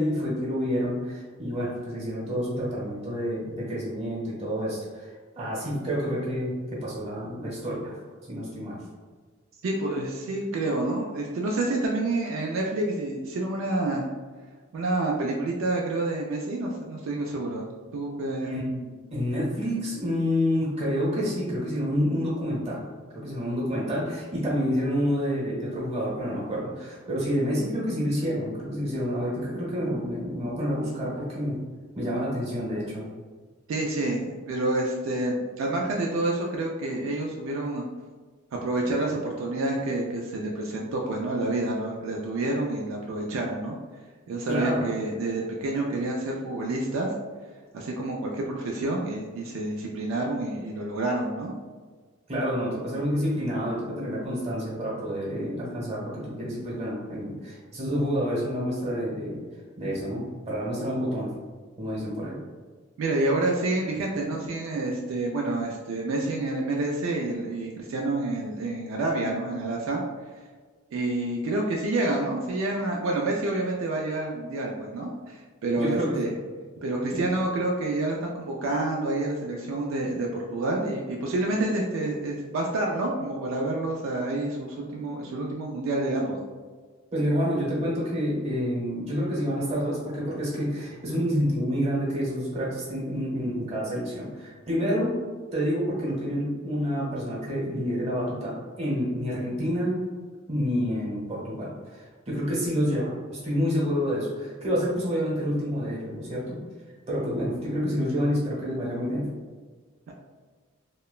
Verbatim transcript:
fue que lo vieron y bueno, pues hicieron todo su tratamiento de, de crecimiento y todo esto. Así creo que fue que, que pasó la, la historia, si no estoy mal. Sí, pues sí, creo, ¿no? Este, no sé si también en Netflix hicieron una, una peliculita, creo, de Messi, no, sé, no estoy muy seguro. Tú que... En, en Netflix, mm, creo que sí, creo que hicieron un, un documental. Creo que hicieron un documental y también hicieron uno de, de, de otro jugador, pero no me acuerdo. Pero sí, de Messi creo que sí lo hicieron, creo que sí lo hicieron. Ahorita creo que me, me- me voy a poner a buscar porque me, me llama la atención, de hecho. Sí, sí, pero este, al margen de todo eso, creo que ellos supieron aprovechar las oportunidades que, que se les presentó, pues, ¿no? En la vida, ¿no? La tuvieron y la aprovecharon, ¿no? Ellos sabían Claro, que desde pequeños querían ser futbolistas, así como cualquier profesión, y, y se disciplinaron y, y lo lograron, ¿no? claro, no, toca ser muy disciplinado, toca tener la constancia para poder eh, alcanzar lo que tú quieres y pues bueno, en- esos dos jugadores son una muestra de, de, de eso, ¿no? Para muestra un botón, como dicen por ahí. Mira, y ahora siguen vigentes, ¿no? Siguen, este, bueno, este, Messi en el M L S y, y Cristiano en, en Arabia, ¿no? En Al Azhar. Y creo que sí llegan, ¿no? Sí llegan a- bueno, Messi obviamente va a llegar al Mundial, pues, ¿no? Pero Yo creo que este, pero sí. Cristiano creo que ya lo están convocando ahí a la selección de, de Portugal y, y posiblemente este, es- va a estar, ¿no? Como para verlos ahí en sus últimos, en sus últimos mundiales de ambos. Pues mi hermano, yo te cuento que eh, yo creo que sí van a estar, ¿sabes por qué? Porque es que es un incentivo muy grande que esos cracks estén en, en- en cada selección. Primero, te digo porque no tienen una persona que lidere la batuta en ni Argentina ni en Portugal. Yo creo que sí los lleva, estoy muy seguro de eso. Que va a ser pues obviamente el último de ellos, ¿no es cierto? Pero pues bueno, yo creo que sí los llevan y espero que les vaya muy bien.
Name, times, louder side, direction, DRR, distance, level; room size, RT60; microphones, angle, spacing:
voice 1, 0.0-7.9 8.3-8.8 18.4-22.8 23.1-31.6 31.9-33.1 44.5-44.9 52.3-59.4 59.8-61.3 61.8-62.4 75.8-76.2 77.1-77.2 87.1-95.2 95.5-99.9 100.5-106.6 107.1-109.3, equal, 30° right, -7 dB, 0.9 m, -28 dB
voice 2, 9.6-14.1 14.7-18.5 33.7-37.8 38.6-43.8 44.3-47.1 47.7-51.5 63.0-70.0 70.9-76.3 76.8-86.4 110.1-110.2, right 2 dB, 70° right, -1 dB, 0.3 m, -28 dB
2.8 x 2.1 x 2.3 m, 1.4 s
head